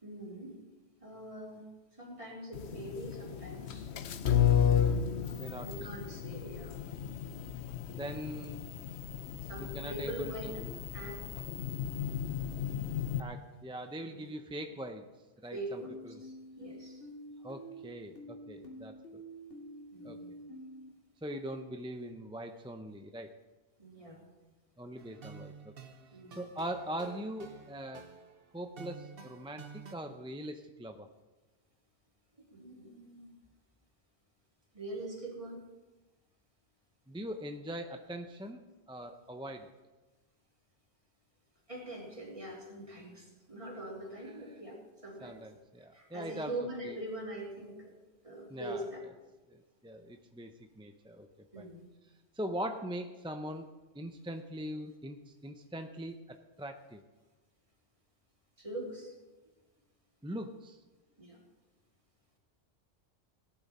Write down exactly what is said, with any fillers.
Mm. Uh, sometimes it feels, sometimes May not I be. can't say. Yeah. Then you Some cannot people able to might act act. Yeah, they will give you fake vibes, right? fake Some people. ones. Yes. Okay, okay, that's good. Okay. So you don't believe in vibes only, right? Yeah. Only based on vibes. Okay. So Mm. are are you a hopeless romantic or realistic lover? Realistic one? Do you enjoy attention or avoid it? Attention, yeah, sometimes. Not all the time, but yeah, sometimes. Sometimes, yeah. Yeah, As a it also human, feel. everyone, I think, uh, feels Yeah, that. yes, yes, yeah. It's basic nature. Okay, fine. Mm. So what makes someone instantly in, instantly attractive? Looks? Looks. Yeah.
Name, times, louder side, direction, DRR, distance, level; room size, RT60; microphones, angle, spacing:
voice 1, 0.0-0.6 1.0-1.6 1.9-3.9 5.2-6.8 9.4-10.5 10.9-11.2 14.1-14.2 15.5-15.9 16.2-17.0 19.9-20.3 23.8-24.2 26.1-26.4 32.5-33.4 34.7-35.6 41.7-45.4 45.9-47.9 48.2-49.0 51.5-51.9 58.6-59.2 61.2-61.4, right 1 dB, 30° right, -3 dB, 3.2 m, -43 dB
sound 1, 2.5-13.2, left 9 dB, 70° left, 1.0 m, -33 dB
voice 2, 5.4-5.7 7.9-8.6 9.6-10.5 13.2-15.1 15.4-16.2 17.4-19.2 20.0-20.2 21.2-23.3 24.8-25.7 26.4-28.0 28.5-31.1 37.1-38.6 38.9-39.7 45.2-46.5 46.9-47.0 48.5-48.8 49.5-51.3 51.6-51.7 52.3-53.7 53.9-57.0 60.2-60.8, equal, 5° right, 5 dB, 0.5 m, -41 dB
sound 2, 15.8-20.9, right 1 dB, 90° left, 2.8 m, -48 dB
sound 3, 25.0-29.9, right 5 dB, 55° right, 1.3 m, -51 dB
17.5 x 11.0 x 4.3 m, 1.2 s
omnidirectional pair, 1.2 m